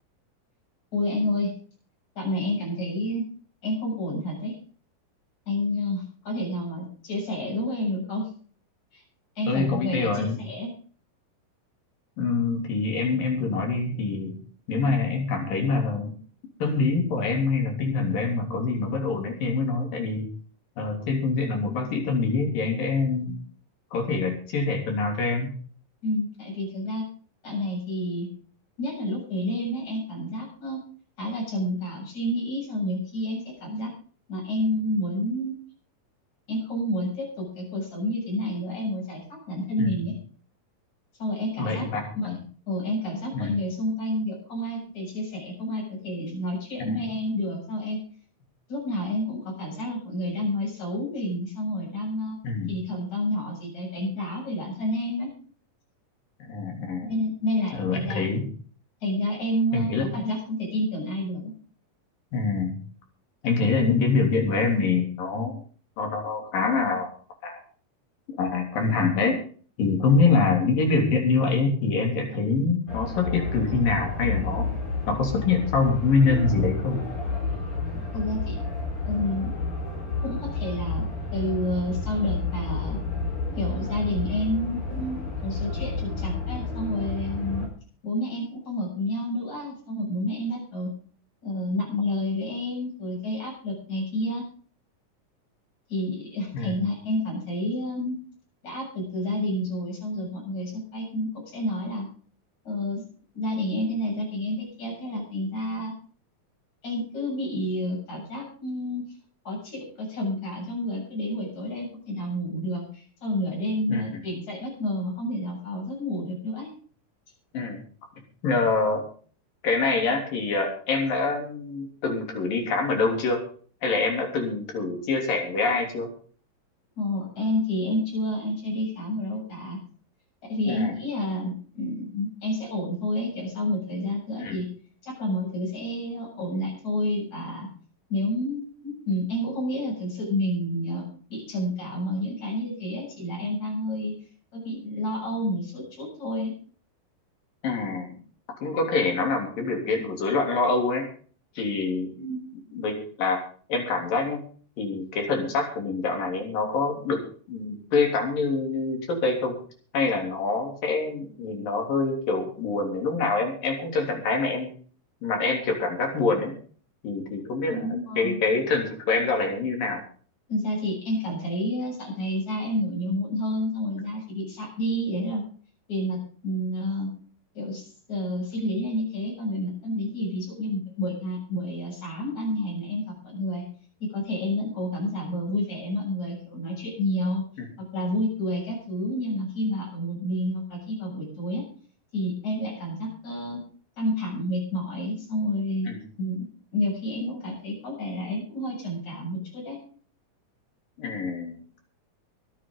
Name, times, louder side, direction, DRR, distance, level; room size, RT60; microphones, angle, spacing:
voice 1, 0.9-1.5 2.2-3.2 3.6-4.5 5.5-8.3 8.9-9.0 9.4-10.7 26.0-27.0 27.4-28.3 28.8-30.8 31.2-33.9 34.3-35.5 36.5-40.2 41.2-41.9 42.2-42.3 42.7-48.0 48.7-52.4 52.7-55.3 57.0-58.2 59.0-61.5 78.1-78.6 79.1-79.5 80.2-83.0 83.6-87.7 88.0-90.9 91.4-94.5 95.9-98.2 98.6-102.1 102.7-103.1 103.3-105.9 106.8-109.0 109.5-116.7 127.0-129.8 130.5-134.7 135.0-137.7 138.1-144.1 144.5-146.5 152.2-152.4 167.7-168.4 170.5-175.4 175.9-176.2 176.4-177.1 177.5-183.6 184.1-187.4 187.8-191.6 192.1-193.6 194.0-195.9 196.2-196.5 196.7-199.8, left 1 dB, 55° left, -3 dB, 9.1 m, -29 dB
voice 2, 9.5-10.4 12.2-14.4 14.7-16.1 16.6-20.3 20.8-23.4 23.9-25.5 39.8-39.9 41.6-42.4 43.3-43.5 46.9-47.0 52.4-52.7 56.5-57.1 57.8-58.4 59.7-60.0 62.3-62.7 63.4-65.5 66.0-67.1 67.4-67.6 68.4-69.4 69.8-74.7 75.1-77.0 96.5-96.7 113.9-114.0 117.5-117.8 118.4-119.1 119.6-123.4 123.8-126.1 130.7-131.0 134.4-134.6 147.6-148.1 148.6-151.1 151.6-152.1 152.7-153.4 153.7-154.4 154.8-157.2 157.5-159.5 159.9-164.7 165.2-166.5 167.0-170.0 195.9-196.0 201.0-201.6, left 4 dB, 85° left, 2 dB, 5.1 m, -25 dB
sound 1, 72.9-87.7, left 3 dB, 40° left, 5.2 m, -30 dB
24.0 x 9.5 x 3.9 m, 0.43 s
omnidirectional pair, 3.9 m